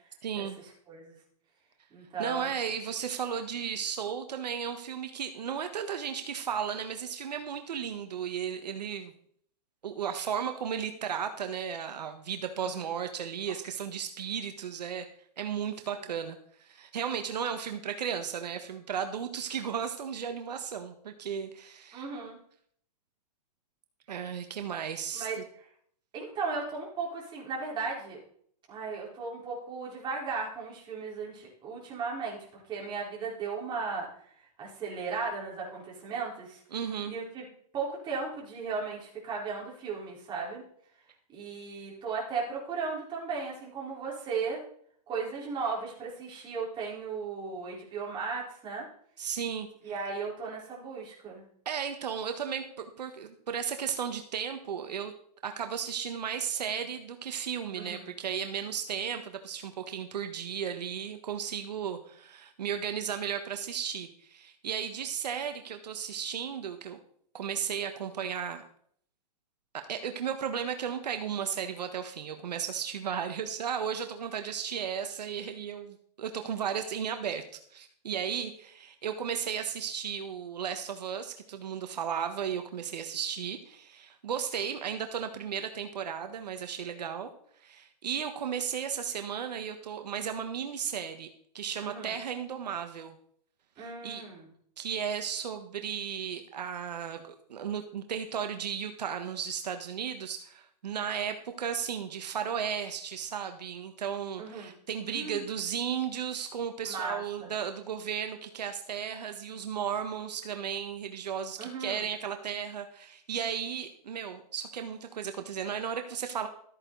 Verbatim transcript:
Sim. Essas coisas. Não Então, é, e você falou de Soul também, é um filme que não é tanta gente que fala, né? Mas esse filme é muito lindo e ele, ele- o- a forma como ele trata, né, a a vida pós-morte ali, essa questão de espíritos é, é muito bacana. Realmente não é um filme para criança, né? É um filme para adultos que gostam de animação, porque, uhum. ai, que mais? Mas, então, eu tô um pouco assim, na verdade, ai, eu tô um pouco devagar com os filmes anti- ultimamente, porque a minha vida deu uma acelerada nos acontecimentos e Uhum. eu tive pouco tempo de realmente ficar vendo filmes, sabe? E tô até procurando também, assim como você, coisas novas pra assistir. Eu tenho o H B O Max, né? Sim. E aí eu tô nessa busca. É, então, eu também, por, por, por essa questão de tempo, eu acabo assistindo mais série do que filme, né? Uhum. Porque aí é menos tempo, dá pra assistir um pouquinho por dia ali, consigo me organizar melhor pra assistir. E aí, de série que eu tô assistindo, que eu comecei a acompanhar. É, é que o meu problema é que eu não pego uma série e vou até o fim, eu começo a assistir várias. Ah, hoje eu tô com vontade de assistir essa e, e eu, eu tô com várias em aberto. E aí eu comecei a assistir o Last of Us, que todo mundo falava, e eu comecei a assistir. Gostei, ainda tô na primeira temporada, mas achei legal. E eu comecei essa semana e eu tô, mas é uma minissérie que chama Terra Uhum. Indomável e Hum. que é sobre a no, no território de Utah, nos Estados Unidos, na época assim de faroeste, sabe? Então Uhum. tem briga Hum. dos índios com o pessoal Massa. da- do governo que quer as terras e os Mormons também religiosos que querem Uhum. aquela terra. E aí, meu, só que é muita coisa acontecendo. Aí na hora que você fala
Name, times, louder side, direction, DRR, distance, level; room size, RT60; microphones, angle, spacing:
voice 1, 0.2-0.6 2.2-9.1 9.8-15.0 15.4-22.1 24.1-25.3 36.7-37.1 49.2-50.0 51.6-55.1 55.4-67.0 67.3-68.6 69.7-77.4 77.7-87.3 87.6-91.3 91.5-93.1 93.8-94.2 94.8-116.5, right 8 dB, 85° right, 7 dB, 1.4 m, -35 dB
voice 2, 0.9-1.2 1.9-2.5 12.6-12.8 21.9-22.4 25.1-25.7 26.1-28.2 28.7-34.1 34.6-36.6 37.1-37.4 37.7-40.6 41.3-44.6 45.1-48.9 49.8-51.4 57.7-58.1 91.8-92.1 93.8-94.5 104.4-104.7 105.1-105.5 106.9-107.5 111.6-112.0, right 4 dB, 25° right, -3 dB, 4.1 m, -36 dB
13.5 x 9.0 x 4.0 m, 0.62 s
hypercardioid pair, 145°, 21 cm